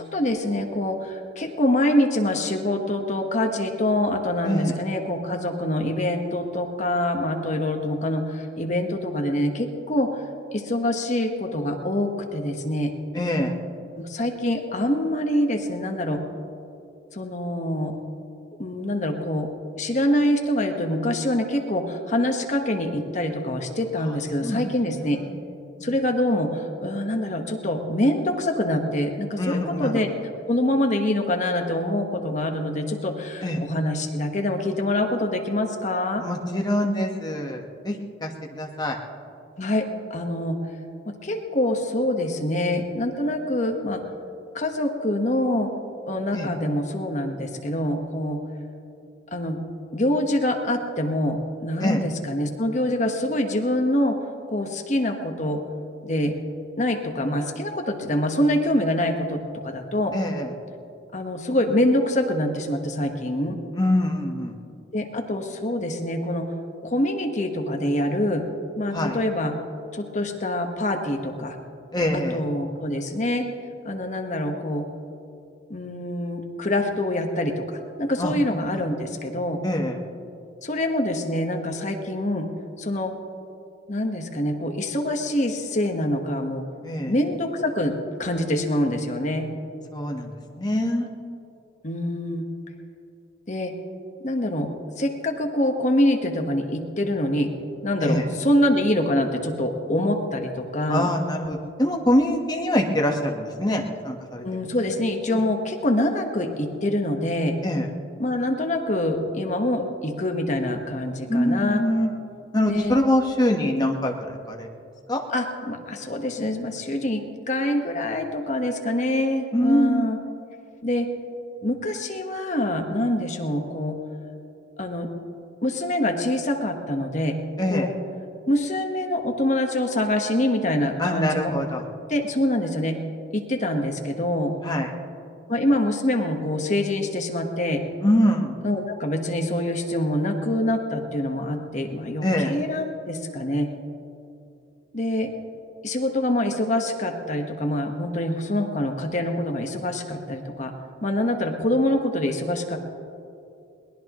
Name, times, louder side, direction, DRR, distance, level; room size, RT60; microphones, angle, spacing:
voice 1, 0.0-10.1 10.5-12.9 14.0-16.2 17.1-17.9 18.6-19.5 19.8-25.2 25.8-30.1 30.5-36.2 39.6-40.6 41.0-44.0 44.5-45.7 46.1-48.4 49.3-49.6 49.9-54.2 54.5-55.6 56.0-56.3 56.8-60.1 61.1-63.6 64.9-66.5 66.8-68.4 68.8-69.5 69.9-71.6 72.1-73.4 73.8-74.9 75.7-77.6 78.0-79.6 80.6-82.5 82.8-83.1 83.9-86.6 87.0-89.4 91.8-92.5 93.5-93.7 94.2-94.7 95.0-97.5 97.8-101.1 104.4-107.6 108.2-111.8 112.6-113.0 115.3-120.2 120.8-121.1 121.6-124.0 124.8-125.1 125.6-127.4 127.7-127.9 128.5-131.5 132.1-133.0 133.3-134.5 135.5-137.8 138.6-143.7 144.9-145.3 145.8-150.7 151.0-152.8, left 1 dB, 40° left, 3 dB, 1.3 m, -25 dB
voice 2, 4.4-4.7 13.1-13.5 24.0-24.2 24.4-24.7 25.0-25.3 25.8-25.9 29.3-30.0 33.4-33.6 36.2-38.0 38.2-39.0 46.3-46.5 51.8-52.0 60.1-60.5 63.7-64.5 68.9-69.2 71.9-72.4 78.2-78.3 78.7-78.8 79.6-80.0 86.8-87.1 89.9-91.1 98.0-98.3 100.9-104.4 105.3-105.4 107.6-107.9 111.3-112.1 112.5-114.7 115.1-115.2 119.5-120.1 127.6-127.9 131.0-131.8 134.6-134.9 138.0-138.6 142.2-142.5, left 1 dB, 20° left, 2 dB, 1.3 m, -24 dB
22.0 x 19.5 x 3.1 m, 2.6 s
head